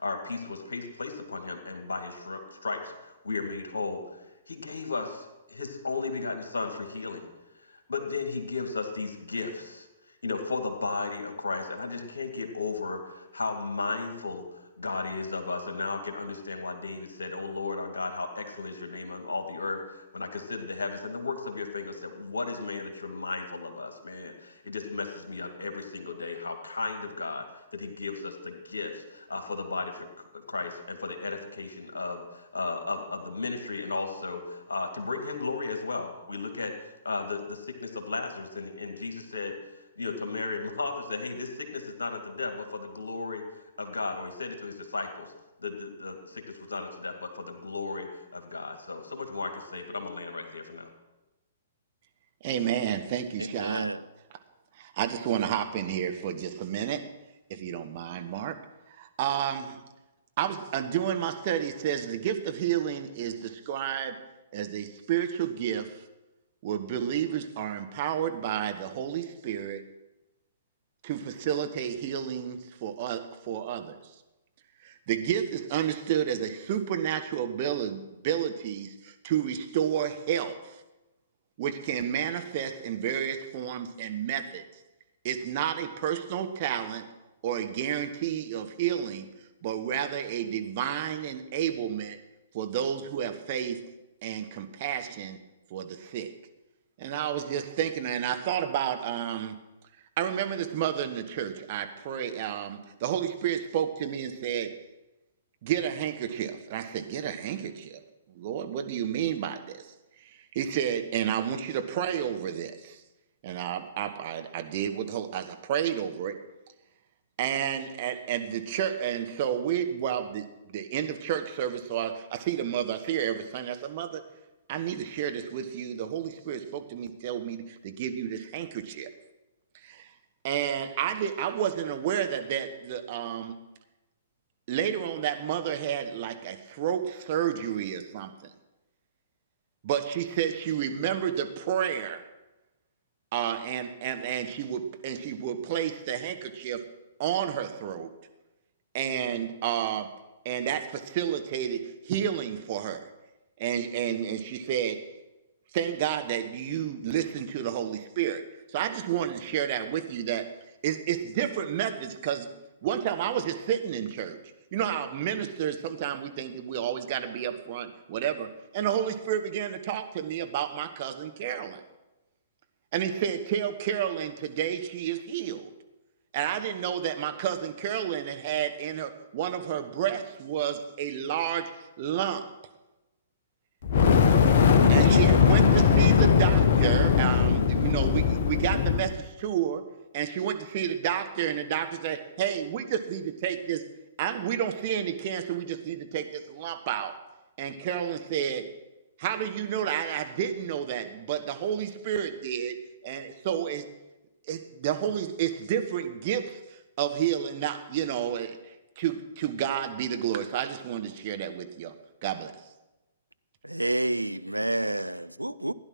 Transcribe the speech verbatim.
our peace was placed upon him, and by his stripes we are made whole. He gave us his only begotten son for healing. But then he gives us these gifts, you know, for the body of Christ. And I just can't get over how mindful God is of us. And now I can understand why David said, "Oh Lord, our God, how excellent is your name on all the earth. When I consider the heavens and the works of your fingers, said, what is man that you're mindful of us?" Man, it just messes me up every single day. How kind of God that he gives us the gifts uh, for the body of Christ and for the edification of, uh, of, of the ministry, and also uh, to bring him glory as well. We look at uh, the, the sickness of Lazarus, and, and Jesus said, you know, to Mary and Martha, said, "Hey, this sickness is not unto death, but for the glory of God." Or he said it to his disciples, the, the, the sickness was not unto death, but for the glory of God. So, so much more I can say, but I'm going to land right there for now. Amen. Thank you, Sean. I just want to hop in here for just a minute, if you don't mind, Mark. Um, I was uh, doing my study. It says the gift of healing is described as a spiritual gift where believers are empowered by the Holy Spirit to facilitate healings for, uh, for others. The gift is understood as a supernatural abilities to restore health, which can manifest in various forms and methods. It's not a personal talent or a guarantee of healing, but rather a divine enablement for those who have faith and compassion for the sick. And I was just thinking, and I thought about, um, I remember this mother in the church. I pray, um, the Holy Spirit spoke to me and said, "Get a handkerchief." And I said, "Get a handkerchief? Lord, what do you mean by this?" He said, "And I want you to pray over this." And I I, I, I did what the whole, I prayed over it. And at, at the church, and so we, well, the, the end of church service, so I, I see the mother, I see her every Sunday. I said, "Mother, I need to share this with you. The Holy Spirit spoke to me, told me to give you this handkerchief." And I did, I wasn't aware that that the, um, later on that mother had like a throat surgery or something. But she said she remembered the prayer, uh, and and and she would and she would place the handkerchief on her throat, and uh, and that facilitated healing for her. And, and and she said, "Thank God that you listened to the Holy Spirit." So I just wanted to share that with you, that it's, it's different methods, because one time I was just sitting in church. You know how ministers, sometimes we think that we always got to be up front, whatever. And the Holy Spirit began to talk to me about my cousin Carolyn. And he said, "Tell Carolyn today she is healed." And I didn't know that my cousin Carolyn had had in her, one of her breasts was a large lump. And she went to see the doctor. Um, you know, we, we got the message to her, and she went to see the doctor, and the doctor said, "Hey, we just need to take this. I, we don't see any cancer. We just need to take this lump out." And Carolyn said, "How do you know that?" I, I didn't know that, but the Holy Spirit did. And so it's, it, the Holy, it's different gifts of healing, not, you know, to, to God be the glory. So I just wanted to share that with y'all. God bless. Amen.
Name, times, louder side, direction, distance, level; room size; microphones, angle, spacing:
voice 1, 0.0-2.9 3.2-4.0 4.5-5.2 5.5-7.3 7.9-9.8 10.2-14.4 14.8-27.4 27.7-30.1 30.3-32.2 32.5-36.7 37.0-39.5 40.0-43.4 43.8-45.3 45.6-50.9, left 4 dB, 70° left, 2.3 m, -34 dB
voice 2, 52.4-53.9 54.8-57.1 57.5-58.6 59.0-59.8 60.4-64.2 64.5-66.0 66.6-69.8 71.0-74.0 74.8-80.8 81.6-84.6 85.2-87.1 87.4-89.3 89.6-92.2 92.5-93.8 94.2-95.4 95.7-96.3 97.0-99.6 100.2-104.7 105.6-108.0 108.3-109.9 110.2-113.0 113.4-116.4 117.4-124.2 124.7-129.1 129.8-130.1 130.4-133.6 134.7-138.3 139.8-142.2 143.3-146.8 147.2-148.1 148.9-153.0 153.6-155.1 155.7-158.4 158.7-160.5 160.8-162.5 162.8-164.4 164.7-171.8 172.9-175.7 176.3-182.5 184.9-189.9 190.1-193.8 194.2-197.2 197.6-198.7 199.2-202.8 203.0-203.9 204.5-211.9 212.2-212.6, right 9 dB, 40° right, 1.3 m, -30 dB
voice 3, 53.4-54.0 213.6-215.7, right 1 dB, 85° right, 0.4 m, -29 dB
Fire, 183.8-189.1, left 6 dB, 50° left, 1.2 m, -20 dB
15.5 x 10.5 x 6.2 m
figure-of-eight pair, 115°, 0 cm